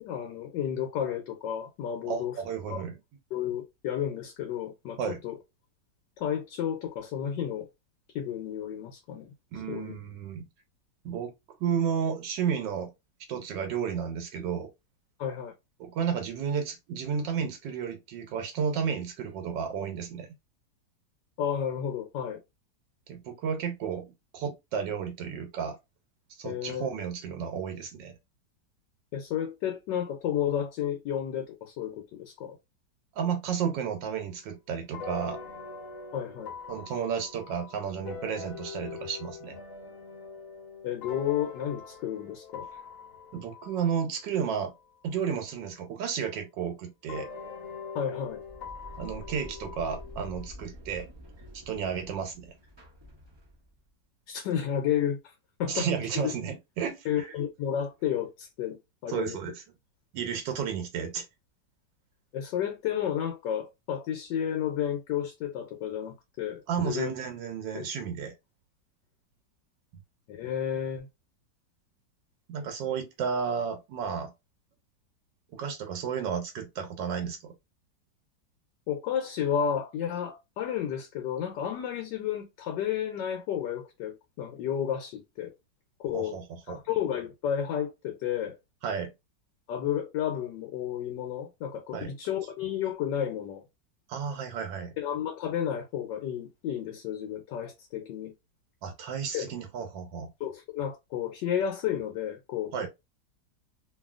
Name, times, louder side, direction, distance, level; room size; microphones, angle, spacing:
voice 1, 0.0-2.4 2.7-2.8 3.3-5.4 6.2-7.7 8.1-9.3 9.7-9.9 15.2-15.5 21.4-22.4 26.4-26.9 29.1-32.6 36.1-36.5 40.8-42.7 47.9-48.4 54.3-55.3 55.6-55.9 56.2-56.3 57.0-59.4 62.3-67.1 67.7-67.9 70.3-71.1 78.9-85.5 86.0-86.4 86.7-88.6 89.7-93.6 95.0-98.3 99.3-99.4 100.4-102.9, left 9 dB, 80° left, 1.3 m, -32 dB
voice 2, 2.1-3.0 5.0-5.2 9.5-10.4 11.0-11.3 11.6-12.9 13.3-14.7 15.8-20.3 23.1-25.8 26.4-28.1 33.2-35.4 36.7-39.6 43.3-44.7 45.0-47.3 49.0-51.1 51.7-52.5 55.7-57.3 59.1-59.6 60.1-61.2 66.7-68.3 72.5-74.3 75.5-77.5 86.1-86.8 88.8-89.1 91.9-92.1 94.1-94.9 98.8-100.3 102.7-102.9, right 7 dB, 90° right, 1.4 m, -32 dB
sound 1, 33.7-33.8 34.9-44.8 45.5-45.6 47.1-50.5, left 5 dB, 55° left, 1.0 m, -43 dB
thin metal sliding door open sqeaking, 48.3-53.8, equal, 35° right, 0.4 m, -47 dB
2.7 x 2.7 x 2.3 m
omnidirectional pair, 1.9 m